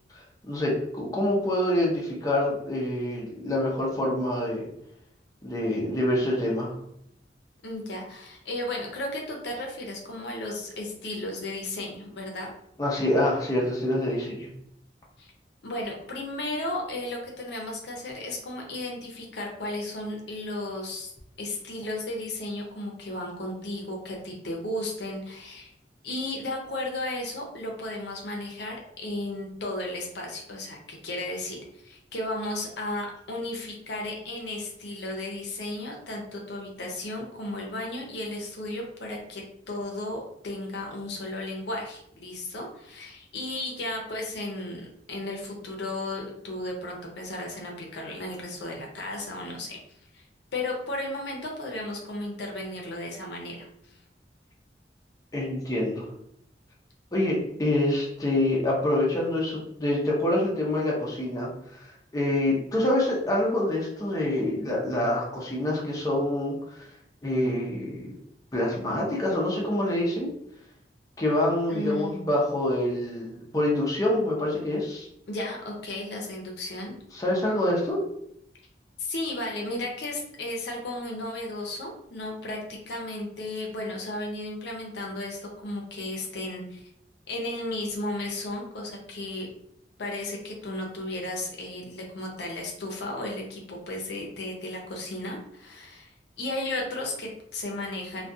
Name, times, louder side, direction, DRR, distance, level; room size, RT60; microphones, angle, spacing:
voice 1, 0.1-4.6 5.4-6.7 12.8-14.5 55.3-56.1 57.1-66.9 67.2-68.1 68.5-70.3 71.2-75.1 77.1-78.0, left 1 dB, 20° left, -4 dB, 0.5 m, -26 dB
voice 2, 7.6-12.5 15.2-15.3 15.6-21.1 21.4-25.7 26.0-31.6 31.8-44.8 45.1-49.8 50.1-50.2 50.5-53.7 71.7-72.3 75.3-77.0 79.0-86.8 87.3-89.5 90.0-98.3, left 1 dB, 75° left, 0 dB, 0.6 m, -34 dB
2.3 x 2.2 x 2.6 m, 0.75 s
head